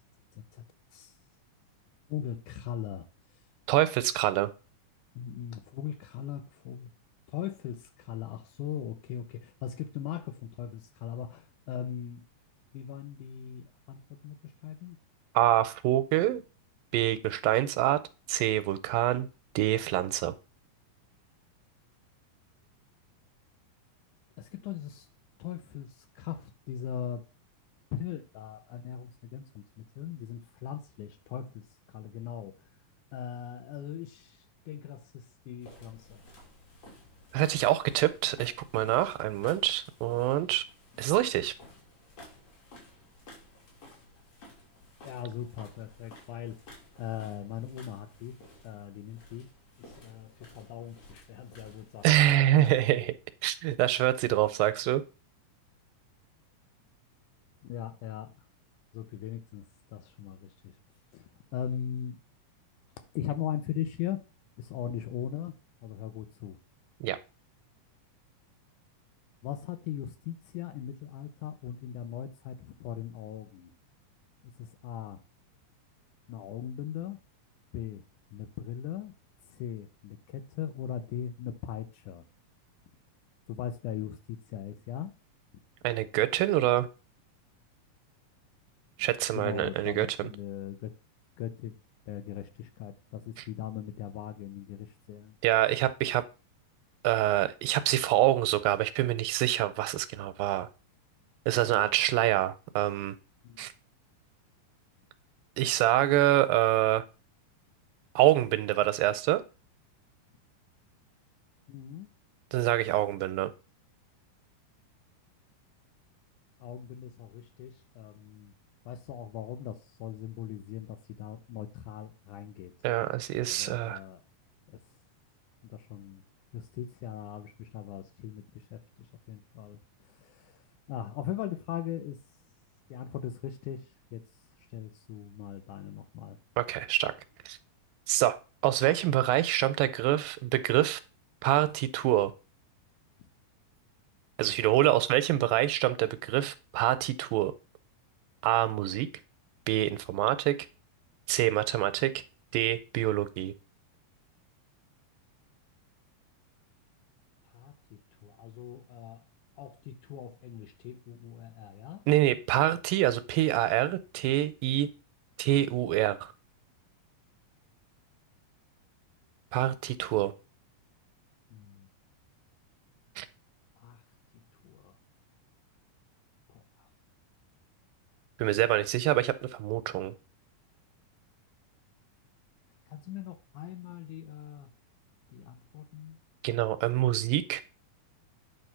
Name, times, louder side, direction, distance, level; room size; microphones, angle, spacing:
voice 1, 0.3-0.6 0.9-1.1 2.1-3.1 5.2-6.9 7.3-12.3 12.7-15.0 24.4-25.1 25.4-27.2 27.9-32.5 33.1-36.2 45.0-46.6 47.0-48.4 48.6-49.5 49.8-52.4 57.6-58.4 58.9-60.7 61.1-62.2 63.1-64.2 64.6-65.5 65.8-66.6 69.4-73.7 74.6-75.2 76.3-77.2 77.7-78.0 78.3-79.1 79.5-82.2 83.5-85.1 89.3-90.9 91.4-91.8 92.1-95.4 103.4-103.7 111.7-112.1 116.6-118.5 118.9-122.7 123.5-124.2 124.7-124.8 125.6-126.2 126.5-129.8 130.1-132.2 132.9-134.2 134.7-136.4 157.5-159.2 159.6-162.0 171.5-171.9 173.8-174.0 174.3-174.9 176.5-176.9 182.9-184.7 185.3-186.2, left 10 dB, 75° left, 2.0 m, -39 dB
voice 2, 3.7-4.5 15.4-16.4 16.9-18.0 18.3-19.3 19.6-20.3 37.3-40.6 41.0-41.5 52.0-53.1 53.4-55.0 67.0-67.2 85.8-86.9 89.0-90.3 95.4-96.2 97.0-100.7 101.5-103.2 103.6-103.7 105.6-107.0 108.2-109.4 112.5-113.5 122.8-124.0 136.6-137.1 137.5-137.6 138.1-138.4 138.6-141.0 141.4-142.3 144.4-147.5 148.4-149.1 149.7-150.6 151.3-152.1 152.5-153.5 162.1-164.9 165.4-166.3 169.5-170.3 173.2-173.3 178.4-180.1 186.4-187.6, right 14 dB, 90° right, 2.4 m, -26 dB
sound 1, 35.6-52.8, left 1 dB, 50° left, 3.9 m, -54 dB
9.0 x 3.3 x 5.7 m
omnidirectional pair, 3.9 m